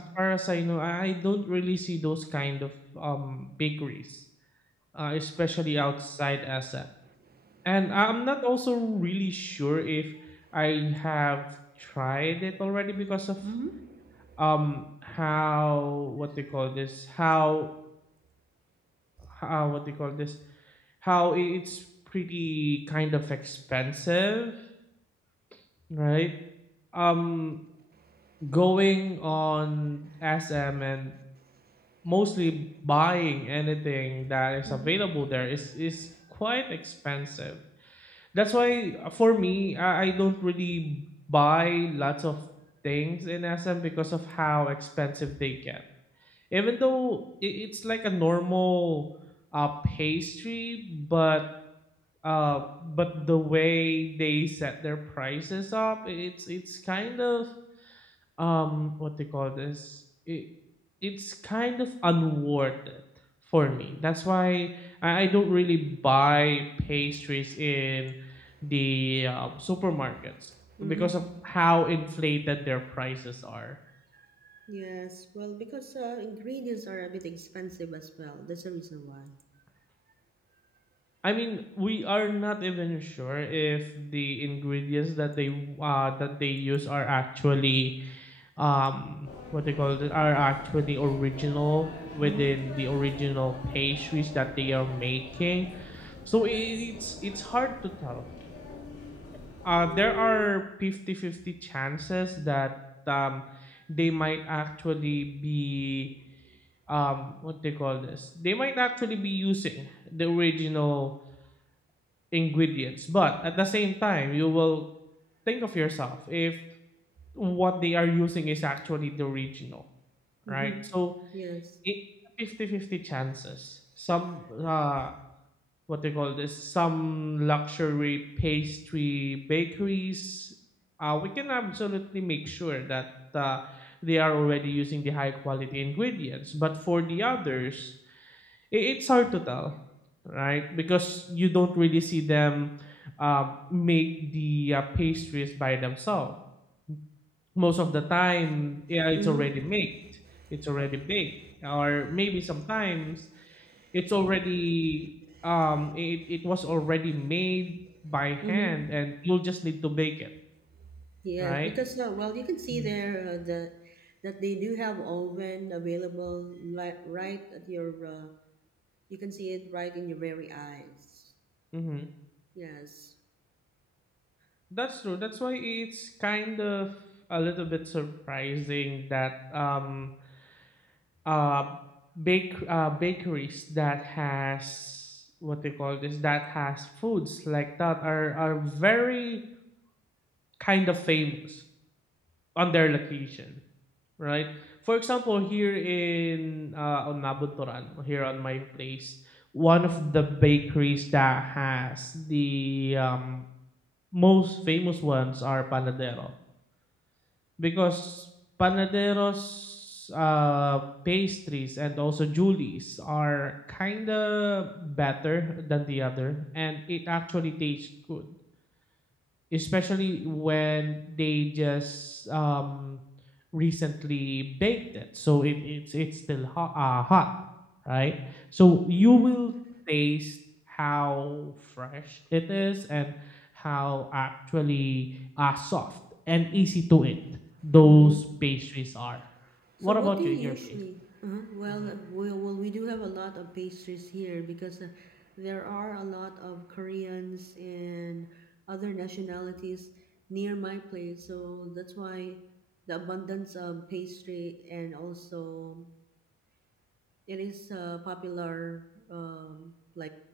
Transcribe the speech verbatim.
far as I know, I I don't really see those kind of um bakeries, uh, especially outside S M. And I'm not also really sure if I have tried it already because of Mhm. um how what they call this how how what they call this how it's pretty kind of expensive, right? Um, Going on S M and mostly buying anything that is Mhm. available there is is quite expensive. That's why uh, for me, I, I don't really buy lots of things in S M because of how expensive they get. Even though i- it's like a normal uh, pastry, but uh, but the way they set their prices up, it's it's kind of um what they call this it, it's kind of unworth it for me. That's why i, I don't really buy pastries in the uh, supermarkets because of Mhm. how inflated their prices are. Yes, well, because uh, ingredients are a bit expensive as well. That's the reason why. I mean, we are not even sure if the ingredients that they uh, that they use are actually um what they call it are actually original within the original pastries that they are making. So i- it's it's hard to tell. Uh, there are fifty-fifty chances that um, they might actually be um what they call this they might actually be using the original ingredients. But at the same time, you will think of yourself if what they are using is actually the original, right? Mm-hmm. So Yes. it's fifty-fifty chances. Some uh what they call this some luxury pastry bakeries, uh, we can absolutely make sure that uh, they are already using the high quality ingredients. But for the others, i- it's hard to tell, right? Because you don't really see them um, make the uh, pastries by themselves. Most of the time, yeah, it's already Mm-hmm. made, it's already baked, or maybe sometimes it's already um, it, it was already made by hand, Mm-hmm. and you'll just need to bake it, Yes, right? because uh, well, you can see Mhm. there uh, that that they do have oven available li- right at your. Uh, you can see it right in your very eyes. Mhm. Yes. That's true. That's why it's kind of a little bit surprising that um uh bake uh bakeries that has what they call this that has foods like that are are very kind of famous on their location, right? For example, here in uh, on Nabunturan, here on my place, one of the bakeries that has the um, most famous ones are Panadero, because Panadero's uh, pastries and also Julie's are kind of better than the other, and it actually tastes good, especially when they just um, recently baked it, so it, it's it's still hot, uh, hot, right? So you will taste how fresh it is and how actually uh, soft and easy to eat those Mm-hmm. pastries are. So What what do about you in you your case? usually? Uh-huh. Well, uh, we, well, we do have a lot of pastries here because uh, there are a lot of Koreans and other nationalities near my place. So that's why the abundance of pastry and also it is uh, popular um, like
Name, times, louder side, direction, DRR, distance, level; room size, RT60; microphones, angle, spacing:
voice 1, 0.0-4.2 4.9-6.9 7.6-10.1 10.5-11.5 11.8-13.4 14.4-17.7 19.3-20.4 21.0-21.8 22.1-24.7 25.9-26.3 26.9-27.6 28.4-31.1 32.0-36.1 36.4-41.0 41.3-42.4 42.8-45.8 46.5-49.0 49.5-51.5 52.2-57.5 57.8-58.1 58.4-60.0 60.3-60.5 61.0-62.9 63.5-70.5 70.8-73.8 81.2-91.9 92.1-98.2 99.6-102.7 103.1-106.1 106.9-111.1 112.3-114.8 115.5-116.6 117.4-119.8 120.5-121.1 121.8-121.9 122.4-125.1 125.9-130.5 131.0-133.0 133.3-139.7 140.3-146.3 146.9-147.0 147.6-149.9 150.5-151.3 151.6-153.6 153.9-155.1 155.4-160.3 161.4-161.7 162.7-162.9 171.7-172.1 174.7-176.9 177.3-180.1 180.5-180.6 181.3-181.8 182.2-189.4 190.6-191.6 192.6-193.5 194.2-203.4 204.1-206.3 207.6-208.3 208.6-218.2 219.5-223.0 223.5-227.3 227.9-229.5 229.9-230.4 230.7-236.0 236.3-237.1 237.6-239.2 239.8-240.5, equal, 5° left, 7 dB, 0.4 m, -28 dB
voice 2, 7.0-8.1 9.6-10.9 11.2-11.4 11.8-12.3 13.3-14.7 15.1-15.5 16.2-16.8 27.9-28.9 30.0-30.6 31.4-32.4 33.0-33.2 34.2-35.1 35.5-36.7 37.2-37.3 44.5-44.6 65.1-65.4 66.3-66.4 67.0-68.0 68.4-69.1 69.9-70.0 70.5-71.2 71.6-71.9 72.5-72.6 73.7-73.8 74.1-79.4 88.4-88.5 92.2-92.5 95.4-95.6 103.7-103.9 105.9-106.2 120.5-120.9 121.3-121.8 124.3-124.4 124.7-124.8 148.9-149.5 149.9-150.0 150.2-151.4 151.7-152.1 152.7-154.3 155.3-155.8 156.2-156.8 157.5-158.8 161.2-168.3 169.2-171.3 172.6-173.1 229.0-229.3 237.6-238.2 238.6-238.7 239.1-239.4 239.7-249.9 250.3-252.4 252.9-255.9 257.3-260.1, right 4 dB, 30° right, 11 dB, 0.7 m, -38 dB
sound 1, 89.2-100.4, left 3 dB, 50° left, 2.3 m, -41 dB
11.0 x 4.1 x 4.7 m, 0.90 s
cardioid pair, 90°, 30 cm